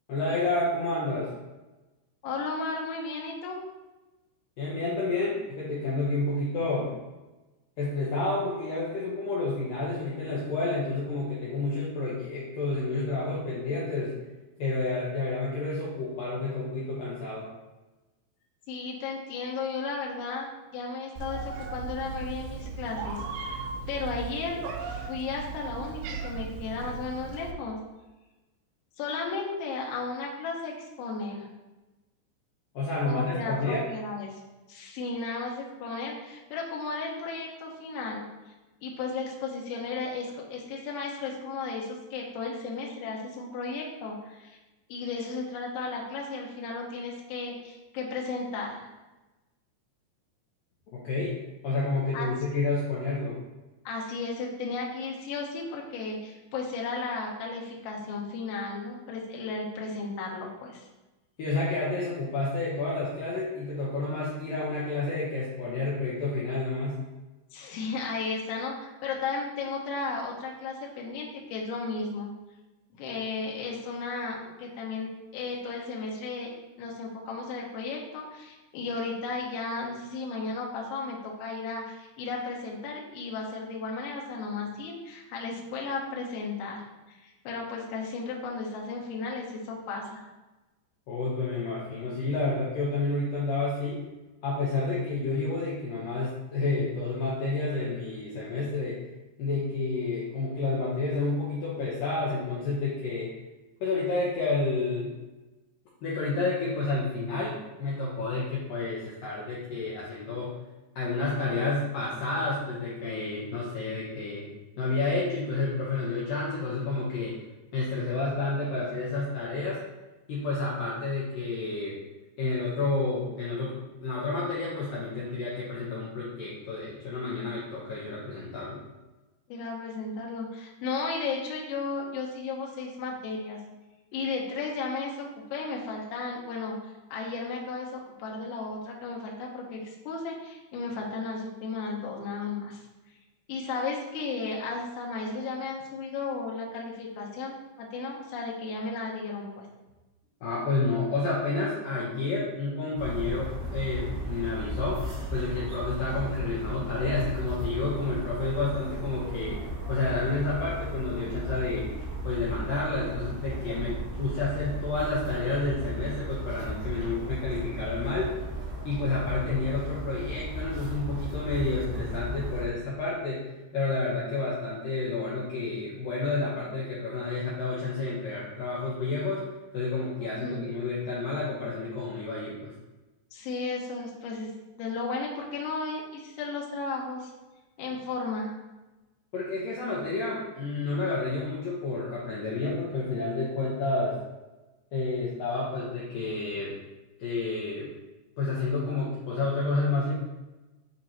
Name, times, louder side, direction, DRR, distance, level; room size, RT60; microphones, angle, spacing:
voice 1, 0.1-1.3 4.6-7.0 7.8-14.2 14.6-17.5 32.7-33.9 50.9-51.3 51.6-53.4 61.4-67.0 91.1-94.0 94.4-99.0 99.4-103.3 103.8-105.1 106.0-110.5 111.0-114.5 114.8-117.4 117.7-119.8 120.3-122.0 122.4-128.8 150.4-155.0 155.3-159.6 159.9-161.9 162.2-168.3 168.8-179.4 179.7-182.7 189.3-194.2 194.9-196.7 197.2-197.9 198.4-200.2, left 3 dB, 75° left, -6 dB, 2.1 m, -30 dB
voice 2, 2.2-3.6 18.7-27.8 29.0-31.5 33.1-34.4 34.7-38.3 38.8-44.6 44.9-48.9 52.1-52.3 53.9-60.9 67.5-72.3 72.9-76.5 76.8-90.2 129.5-133.6 134.1-135.3 135.5-142.8 143.5-149.5 180.4-180.6 183.3-184.5 184.8-187.3 187.8-188.6, left 4 dB, 90° left, -2 dB, 3.4 m, -34 dB
Meow, 21.2-27.5, right 4 dB, 80° right, 2.7 m, -37 dB
sound 1, 153.0-172.7, right 1 dB, 60° right, 3.6 m, -35 dB
10.5 x 4.2 x 3.0 m, 1.1 s
omnidirectional pair, 5.3 m